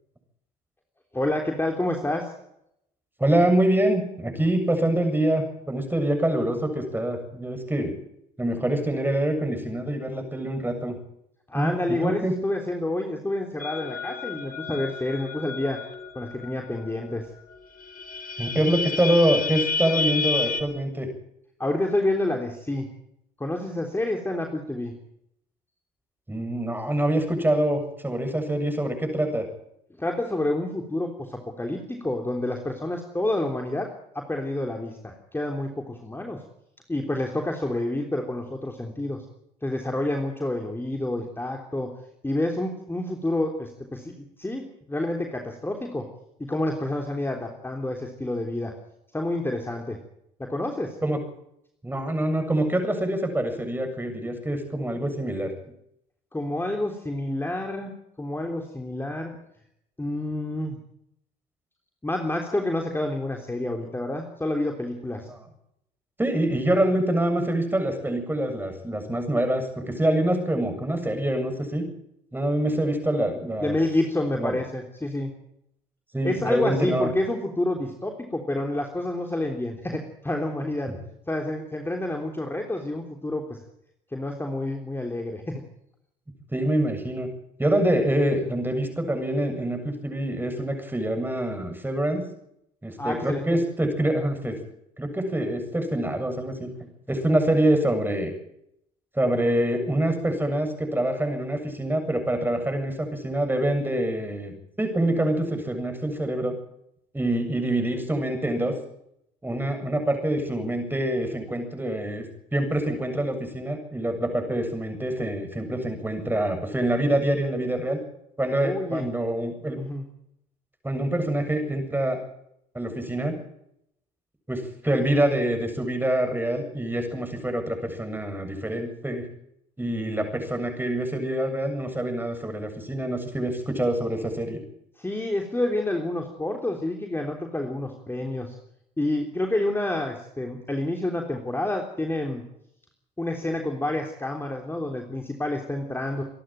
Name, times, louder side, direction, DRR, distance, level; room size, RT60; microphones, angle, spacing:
voice 1, 1.1-2.3 11.5-15.8 16.2-17.3 21.6-22.9 23.4-24.9 30.0-33.9 34.1-36.4 36.9-39.3 39.6-41.9 42.2-46.1 46.4-48.7 49.1-50.0 50.4-51.0 56.3-57.9 58.2-59.3 60.0-60.8 62.0-65.3 73.6-75.3 76.2-80.9 81.3-83.6 84.1-85.6 93.0-93.6 118.6-119.1 119.8-120.1 135.0-138.6 139.0-142.4 143.2-146.2, left 1 dB, 10° left, 2 dB, 3.5 m, -28 dB
voice 2, 3.2-7.9 8.4-11.0 11.5-12.4 18.4-21.1 26.3-29.5 51.0-51.2 51.8-55.5 65.3-65.4 66.2-71.9 72.3-73.8 74.4-74.6 76.1-77.1 86.5-87.3 87.6-92.2 92.8-94.6 95.0-96.7 97.1-98.3 99.1-106.6 107.1-108.8 109.4-112.3 112.5-118.0 118.4-119.8 120.8-122.2 122.7-123.4 124.5-129.3 129.8-134.6, right 1 dB, 10° right, 6 dB, 7.6 m, -25 dB
sound 1, 13.6-17.2 17.5-17.6 17.8-20.6, left 4 dB, 50° left, 3.2 m, -31 dB
27.0 x 11.5 x 9.1 m, 0.77 s
supercardioid pair, 75°, 19 cm